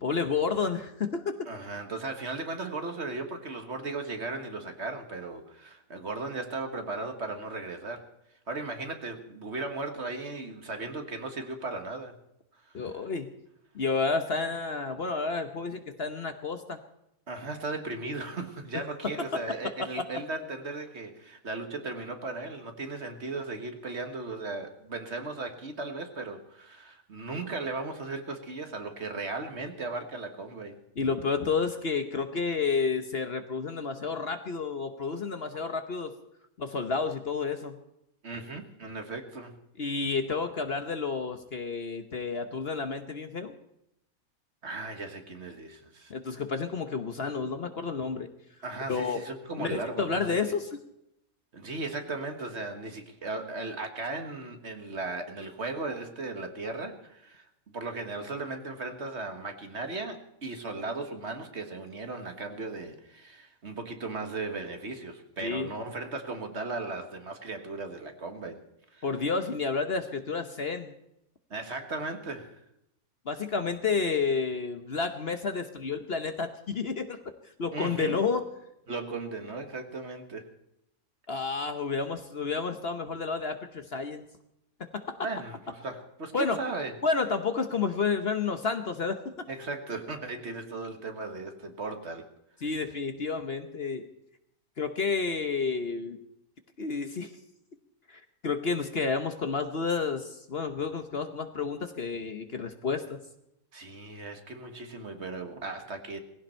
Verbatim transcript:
Pobre Gordon. Ajá, entonces al final de cuentas Gordon sobrevivió porque los Mordigos llegaron y lo sacaron, pero eh, Gordon ya estaba preparado para no regresar. Ahora imagínate, hubiera muerto ahí sabiendo que no sirvió para nada. Uy. Y ahora está, bueno, ahora el juego dice que está en una costa. Ajá, está deprimido, ya no quiere, o sea, él, él da a entender de que la lucha terminó para él, no tiene sentido seguir peleando, o sea, vencemos aquí tal vez, pero nunca le vamos a hacer cosquillas a lo que realmente abarca la Combine. Y lo peor de todo es que creo que se reproducen demasiado rápido o producen demasiado rápido los, los soldados y todo eso. Ujú, en efecto. Y tengo que hablar de los que te aturden la mente bien feo. Ah, ya sé quiénes dices. Estos que parecen como que gusanos, no me acuerdo el nombre. Ajá, sí, sí, Pero, son como ¿necesito larvas, hablar de ¿no? esos? Sí, exactamente, o sea, ni siquiera el- acá en, en la, en el juego, en este, en la Tierra, por lo general solamente enfrentas a maquinaria y soldados humanos que se unieron a cambio de un poquito más de beneficios, pero no Sí. enfrentas como tal a las demás criaturas de la Combine. Por Dios, y ni hablar de las criaturas Zen. Exactamente. Básicamente, Black Mesa destruyó el planeta Tierra, lo Ujú. condenó. Lo condenó exactamente. Ah, hubiéramos, hubiéramos estado mejor del lado de Aperture Science. Bueno, pues, ah, pues quién Bueno, sabe. bueno, tampoco es como si fueran fueran unos santos, ¿eh? Exacto, ahí tienes todo el tema de este portal. Sí, definitivamente. Creo que, que sí. Creo que nos quedamos con más dudas. Bueno, creo que nos quedamos con más preguntas que, que respuestas. Sí, es que muchísimo, pero hasta que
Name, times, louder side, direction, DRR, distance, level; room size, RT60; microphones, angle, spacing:
voice 1, 0.0-1.4 12.7-13.3 13.7-16.8 20.0-20.1 31.0-36.1 36.6-37.8 39.8-43.5 46.1-48.3 48.9-49.2 49.6-50.7 65.4-65.7 69.0-70.9 73.3-77.3 77.6-78.5 81.3-84.3 84.9-85.2 86.3-86.6 87.0-89.4 92.6-94.1 94.8-96.2 96.8-97.3 98.1-103.2, left 4 dB, 45° left, 7 dB, 1.1 m, -30 dB
voice 2, 1.5-8.1 8.5-12.2 12.7-12.9 17.3-30.8 35.5-35.6 38.2-39.6 44.6-46.1 48.6-50.4 51.5-68.6 68.9-69.0 71.5-72.6 77.7-78.2 78.9-80.5 85.2-87.0 89.5-92.3 103.7-106.2, right 3 dB, 50° right, 5 dB, 1.7 m, -37 dB
19.0 x 16.0 x 4.4 m, 0.82 s
omnidirectional pair, 1.6 m